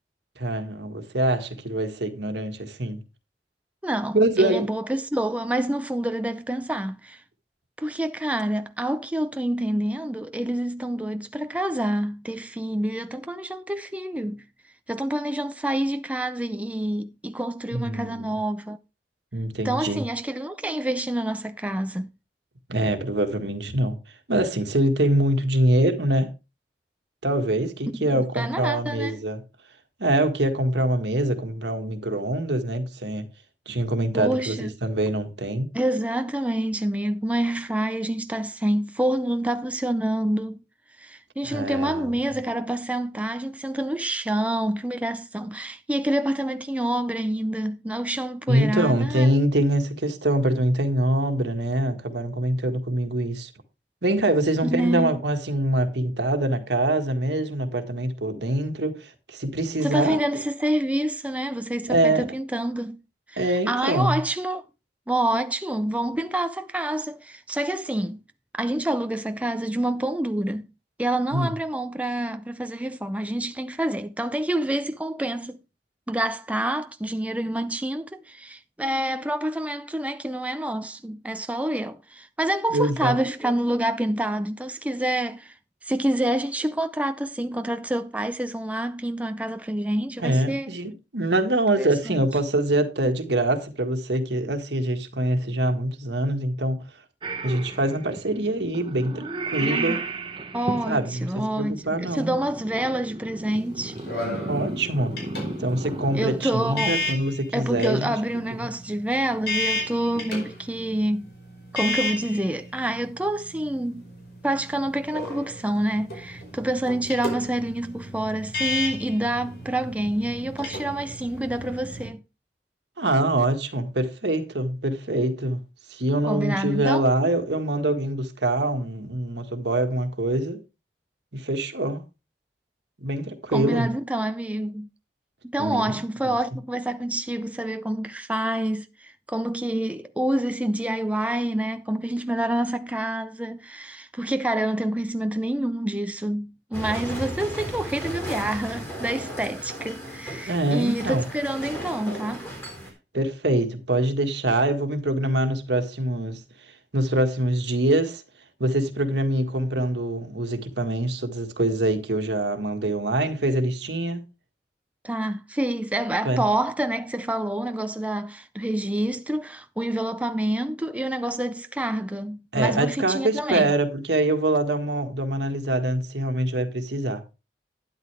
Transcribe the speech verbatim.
Caramba, você acha que ele vai ser ignorante assim? Não, Mas ele é é. boa pessoa, mas no fundo ele deve pensar. Porque, cara, ao que eu tô entendendo, eles estão doidos pra casar, ter filho, já estão planejando ter filho. Já estão planejando sair de casa e, e construir uma casa Hum, nova. Então, assim, entendi. acho que ele não quer investir na nossa casa. É, provavelmente não. Mas assim, se ele tem muito dinheiro, né? Talvez, o que que é eu Não é comprar uma nada, né? mesa? É, o que é comprar uma mesa, comprar um micro-ondas, né? Que você tinha comentado que Poxa, vocês também não têm. exatamente, amigo. Uma airfryer a gente tá sem, forno não tá funcionando. A gente não tem uma É, mesa, cara, pra sentar. A gente senta no chão, que humilhação. E aquele apartamento em obra ainda, no chão empoeirado. então, Ah, tem, tem essa questão, o apartamento tá em obra, né? Acabaram comentando comigo isso. Vem cá, e vocês não querem dar né? uma, assim, uma pintada na casa mesmo, no apartamento por dentro? Que se Você tá precisar. vendendo esse serviço, né? Você e seu pai tá É, pintando. é, Ai, então. ótimo. Ótimo. Vamos pintar essa casa. Só que assim, a gente aluga essa casa de uma pão dura. E ela não abre Hum, mão pra, pra fazer reforma. A gente que tem que fazer. Então tem que ver se compensa gastar dinheiro em uma tinta é, para um apartamento, né, que não é nosso, é só aluguel. Mas é confortável exato. ficar no lugar pintado. Então, se quiser, se quiser, a gente te contrata assim, contrata seu pai, vocês vão lá, pintam a casa pra gente, vai É, ser e não, não, assim, eu interessante. posso fazer até de graça para você, que assim, a gente se conhece já há muitos anos, então a gente faz na parceria aí, bem tranquilo, sabe? Não Ótimo, precisa se ótimo. preocupar, Eu te dou não. umas velas de presente. Ótimo. Então você compra Eu tô. tinta quando você É porque quiser, a eu gente. abri um negócio de velas e eu tô meio que. Como que eu vou dizer? Ah, eu tô assim, praticando uma pequena corrupção, né? Tô pensando em tirar umas velhinhas por fora, assim, e dar pra alguém. E aí eu posso tirar mais cinco e dar pra você. Ah, ótimo, perfeito, perfeito. Se eu não Combinado, tiver então? lá, eu, eu mando alguém buscar um, um motoboy, alguma coisa, e fechou. Bem tranquilo. Combinado, então, amigo. Então, ótimo. Foi ótimo Combinadíssimo. conversar contigo, saber como que faz, como que usa esse D I Y, né? Como que a gente melhora a nossa casa. Porque, cara, eu não tenho conhecimento nenhum disso. Mas você eu sei que é o rei da gambiarra, da estética. É, E tô te então. esperando então, tá? Perfeito, pode deixar. Eu vou me programar nos próximos, nos próximos dias. Você se programe aí comprando os equipamentos, todas as coisas aí que eu já mandei online, fez a listinha? Tá, fiz. É a Vai. porta, né, que você falou, o negócio da, do registro, o envelopamento e o negócio da descarga. É, Mais a uma descarga fitinha também. espera, porque aí eu vou lá dar uma, dar uma analisada antes se realmente vai precisar.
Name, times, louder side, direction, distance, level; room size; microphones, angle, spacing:
voice 1, 0.4-3.0 4.1-4.7 17.7-18.3 19.3-20.0 22.7-24.0 24.3-26.3 27.2-29.4 30.0-33.3 33.7-35.7 41.4-42.1 48.5-53.5 54.0-60.4 61.9-62.2 63.4-64.2 71.3-71.5 82.7-83.2 90.2-96.8 97.4-100.0 100.9-102.4 104.5-105.2 105.6-108.5 123.0-125.6 125.9-130.6 131.3-132.0 133.0-133.9 135.6-136.0 136.3-136.4 150.5-151.2 153.1-158.2 158.6-164.2 166.2-166.4 172.5-177.2, right 1 dB, 85° right, 1.7 m, -24 dB
voice 2, 3.8-7.2 7.8-14.4 14.9-18.8 19.6-22.1 27.9-29.2 34.1-34.7 35.7-40.6 41.0-49.4 54.6-55.2 59.8-63.0 63.3-64.6 65.1-68.2 68.6-70.7 71.0-75.6 76.1-85.6 85.8-90.7 91.8-92.1 99.6-100.0 100.5-104.0 106.1-107.0 107.5-111.3 111.7-114.1 114.4-122.2 126.3-127.0 133.5-134.9 135.4-152.5 165.0-173.7, right 1 dB, 10° right, 0.5 m, -27 dB
Purr / Meow, 97.2-107.2, right 2 dB, 30° right, 1.1 m, -34 dB
sound 1, 103.5-122.1, left 2 dB, 70° left, 5.3 m, -34 dB
sound 2, 146.7-152.9, equal, 15° left, 4.9 m, -35 dB
12.0 x 10.0 x 3.4 m
head